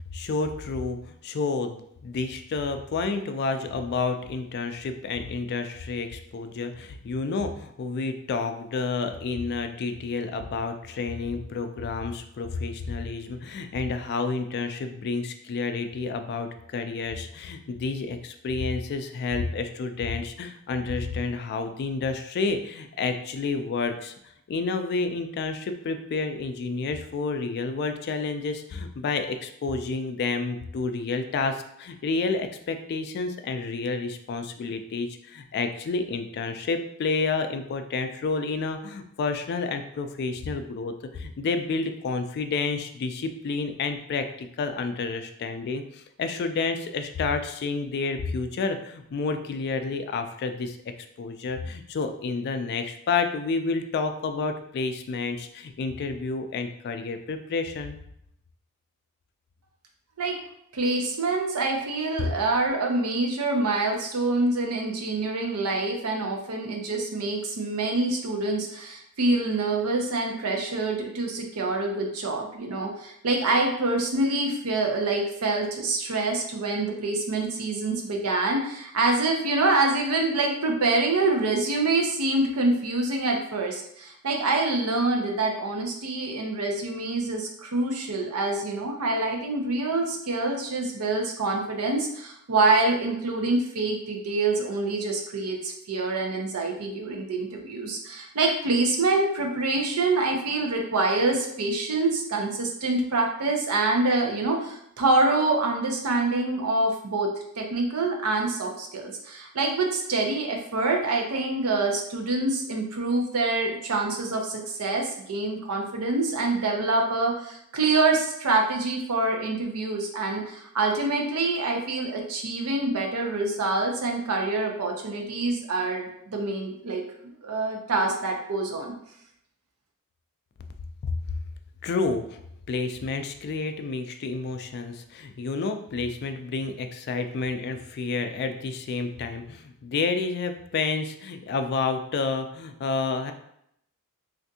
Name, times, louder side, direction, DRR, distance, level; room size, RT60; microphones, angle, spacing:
voice 1, 0.1-24.1 24.5-50.8 51.2-58.0 131.0-131.1 131.8-132.4 132.7-143.3, left 4 dB, 50° left, 7 dB, 0.3 m, -30 dB
voice 2, 60.7-107.3 107.6-127.0 127.4-128.9, right 2 dB, 85° right, 2 dB, 0.6 m, -26 dB
3.4 x 2.5 x 2.7 m, 0.74 s
head